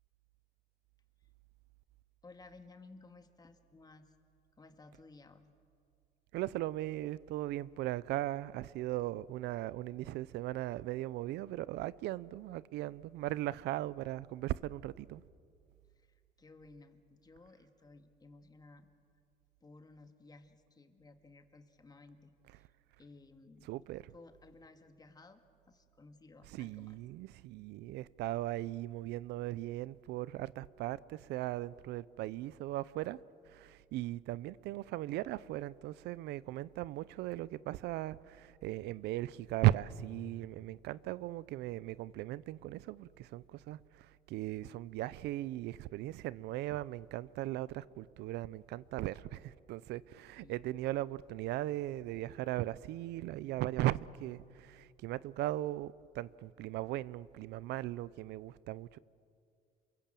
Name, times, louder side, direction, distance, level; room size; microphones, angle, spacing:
voice 1, 2.2-4.1 4.6-5.5 15.9-18.9 19.6-22.7 23.0-23.7 24.1-25.4 25.7-27.0 50.4-50.6, left 3 dB, 25° left, 2.0 m, -57 dB
voice 2, 6.3-15.2 23.7-24.1 26.5-33.2 33.5-59.0, right 15 dB, 85° right, 0.6 m, -38 dB
28.0 x 23.0 x 7.6 m
cardioid pair, 110°, 17 cm